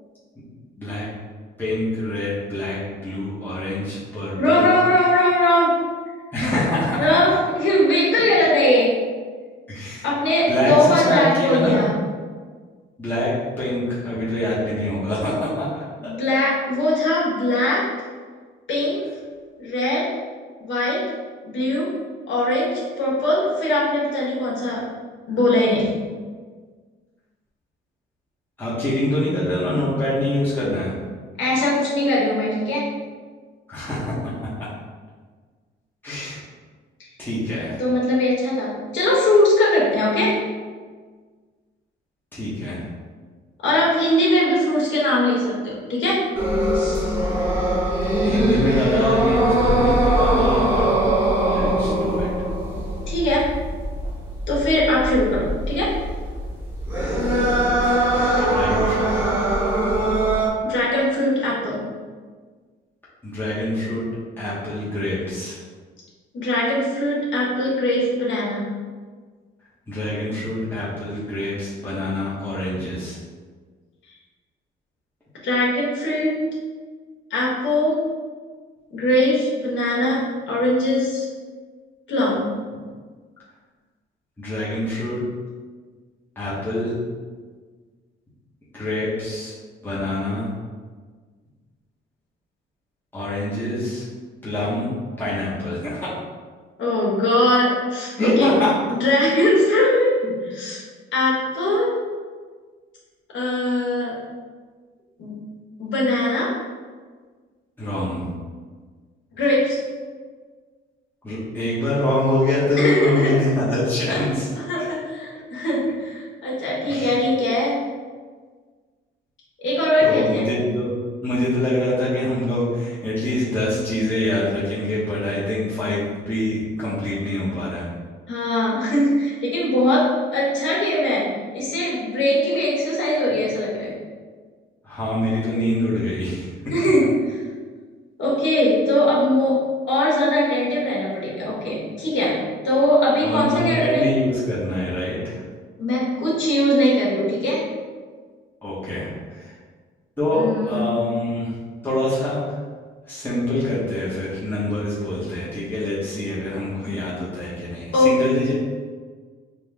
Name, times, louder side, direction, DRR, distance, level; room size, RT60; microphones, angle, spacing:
voice 1, 0.8-1.1 1.6-4.7 6.3-7.3 9.7-10.1 10.5-11.9 13.0-16.1 28.6-31.0 33.7-34.5 36.0-36.4 37.2-37.8 42.3-42.8 48.2-50.9 51.4-52.5 58.1-59.3 63.2-64.1 64.4-65.6 69.9-73.2 84.4-85.2 86.3-86.9 88.7-89.5 89.8-90.5 93.1-94.1 94.4-94.9 95.2-96.1 98.2-98.7 100.2-100.3 107.8-108.3 111.2-114.5 114.8-114.9 116.9-117.2 120.0-120.9 121.2-127.9 134.8-136.7 143.2-145.4 148.6-149.6 150.2-151.5 151.8-152.6 153.1-158.6, left 1 dB, 10° left, -9 dB, 1.2 m, -25 dB
voice 2, 4.4-5.8 7.0-9.0 10.0-11.9 16.0-17.9 18.7-19.0 19.6-20.1 20.6-21.1 21.4-21.9 22.3-24.9 25.3-25.9 31.4-32.9 37.0-37.1 37.8-40.4 43.6-46.2 53.1-53.5 54.5-55.9 60.6-61.8 66.3-68.6 75.4-76.3 77.3-78.0 78.9-81.3 82.1-82.6 96.8-98.1 98.4-98.5 98.9-100.2 100.5-100.8 101.1-102.0 103.3-104.2 105.2-105.4 105.8-106.5 109.3-109.8 112.8-113.3 114.1-114.2 114.7-117.8 119.6-120.5 128.3-133.9 136.7-137.4 138.2-139.6 139.9-144.0 145.8-147.6 150.3-150.9 157.9-158.1, left 1 dB, 70° left, -5 dB, 1.4 m, -20 dB
sound 1, 46.3-60.5, right 1 dB, 10° right, 1.1 m, -21 dB
4.2 x 2.5 x 3.5 m, 1.5 s
cardioid pair, 90°, 20 cm